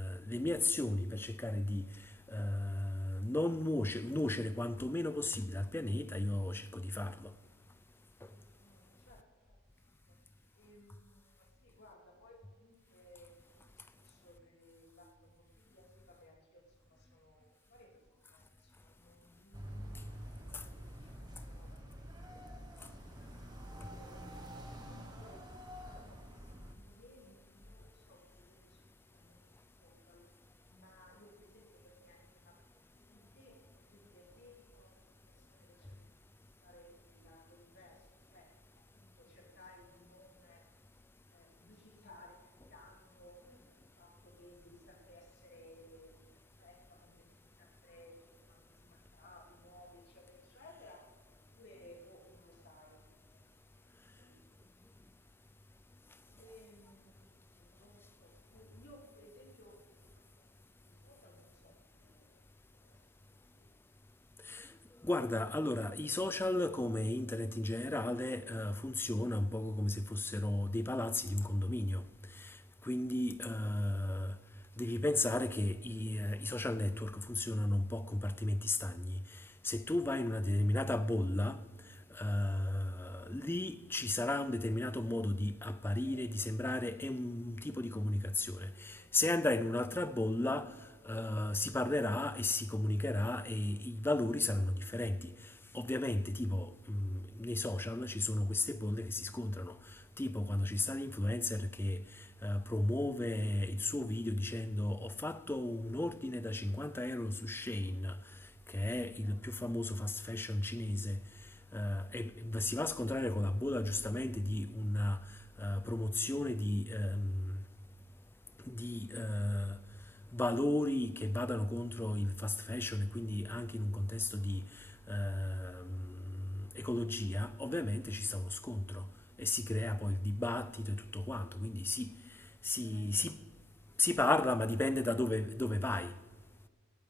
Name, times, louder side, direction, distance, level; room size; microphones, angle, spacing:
voice 1, 0.0-7.3 20.5-20.6 64.4-64.7 65.0-72.0 72.3-74.4 74.8-81.6 82.1-90.7 91.0-111.2 111.7-117.6 118.6-119.8 120.3-129.1 129.4-133.4 134.0-136.1, left 1 dB, 10° left, 0.4 m, -34 dB
voice 2, 8.2-10.2 10.5-23.3 23.8-28.8 29.1-29.4 29.8-30.3 30.6-32.6 32.9-35.0 35.3-36.1 36.6-38.6 38.9-40.7 41.3-53.0 53.3-53.6 54.1-54.4 56.3-60.1 60.3-62.4 62.7-63.0 63.3-63.7 86.0-86.3 88.6-89.1 100.7-101.1 130.3-130.4 132.7-133.4 133.8-134.2, left 1 dB, 50° left, 2.9 m, -61 dB
sound 1, 19.5-26.7, equal, 20° right, 1.4 m, -48 dB
18.0 x 12.5 x 3.6 m
head